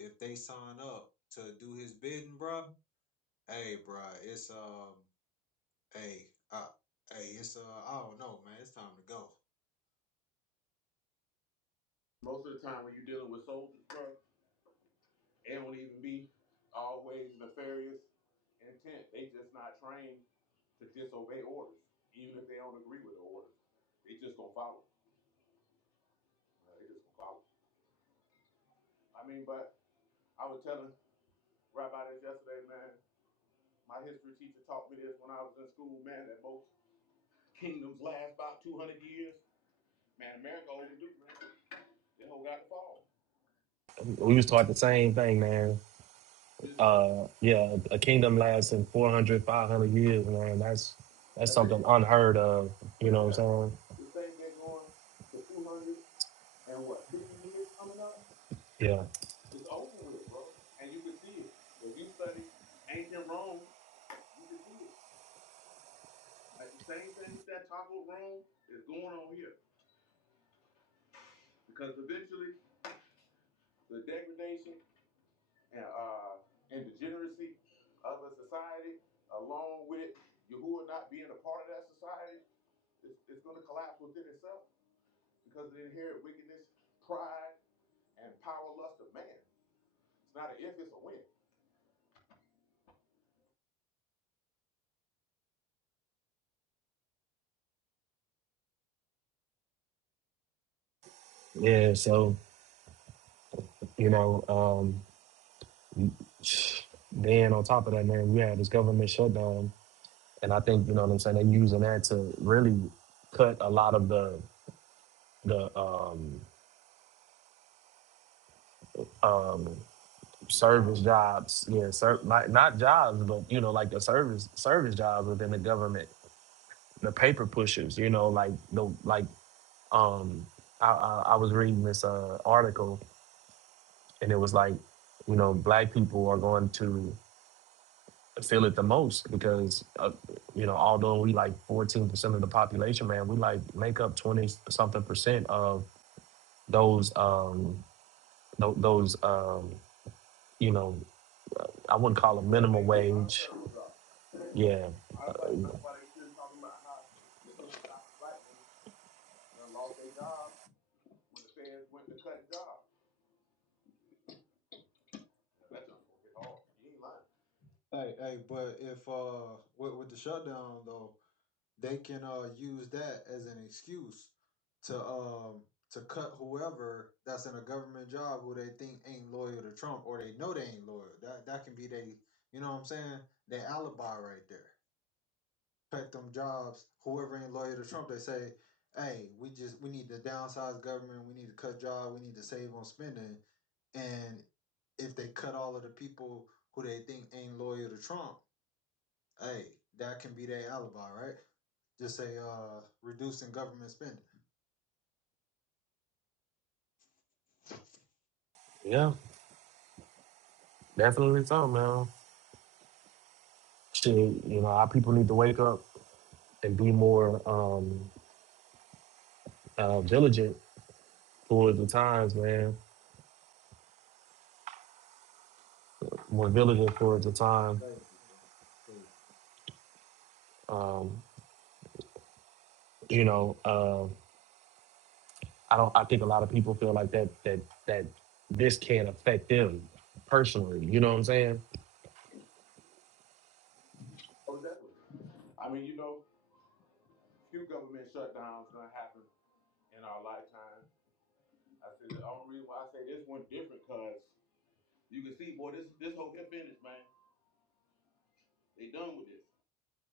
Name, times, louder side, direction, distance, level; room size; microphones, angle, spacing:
voice 1, 0.0-2.7 3.5-5.1 5.9-6.7 7.1-9.3 120.5-121.0 122.0-122.2 157.4-157.8 162.1-162.2 164.1-164.4 164.7-164.8 165.1-165.2 165.7-165.8 166.4-166.5 167.9-171.1 171.8-174.3 174.8-175.6 175.9-182.2 182.5-183.2 183.5-184.7 185.9-193.4 193.9-194.4 195.0-198.3 199.4-201.4 202.0-204.4 207.6-208.0 227.8-228.0 228.3-228.4 228.9-229.1 230.8-230.9 242.3-242.5 243.9-244.2 245.1-245.3 251.7-251.8 252.1-252.3, left 5 dB, 45° left, 2.7 m, -44 dB
voice 2, 12.2-14.1 15.4-16.3 16.7-18.0 18.6-20.2 20.8-21.7 22.1-23.5 24.0-24.8 26.6-27.4 29.1-29.7 30.4-30.9 31.7-33.0 33.9-36.6 37.5-39.3 40.2-43.0 46.6-46.8 50.0-50.2 51.1-51.8 53.0-53.4 54.0-54.9 55.3-56.0 56.7-58.2 59.5-61.5 61.8-63.7 64.1-64.9 66.6-69.5 70.7-70.8 71.1-73.3 73.9-74.8 75.7-79.0 79.3-82.4 83.0-84.6 85.4-86.7 87.0-87.5 88.2-89.4 90.3-91.2 152.5-153.9 154.3-154.7 155.1-155.5 155.8-157.0 157.6-158.6 159.6-160.5 161.3-162.8 165.7-166.0 166.3-167.2 244.5-249.6 249.9-250.8 251.8-254.2 255.1-257.3 258.8-259.4, left 3 dB, 70° left, 2.8 m, -46 dB
voice 3, 44.0-45.8 46.6-50.9 51.4-53.7 58.8-59.1 101.5-102.4 103.5-103.7 104.0-105.0 106.0-106.1 106.4-106.9 107.1-109.7 110.4-112.9 113.3-114.5 115.4-116.4 118.9-119.8 120.5-126.1 127.0-129.3 129.9-130.5 130.8-133.0 134.2-134.8 135.3-137.2 138.4-145.8 146.7-147.8 148.6-149.8 150.6-151.0 151.5-153.4 154.5-154.9 155.4-155.7 208.8-209.2 211.0-212.1 213.9-216.0 216.6-218.1 219.8-220.5 221.5-222.8 224.7-224.8 226.0-227.8 230.7-231.2 233.1-234.2 235.7-238.1 238.5-239.9 240.3-241.6, right 13 dB, 35° right, 0.5 m, -27 dB
10.0 x 8.3 x 2.7 m
figure-of-eight pair, 70°, 20 cm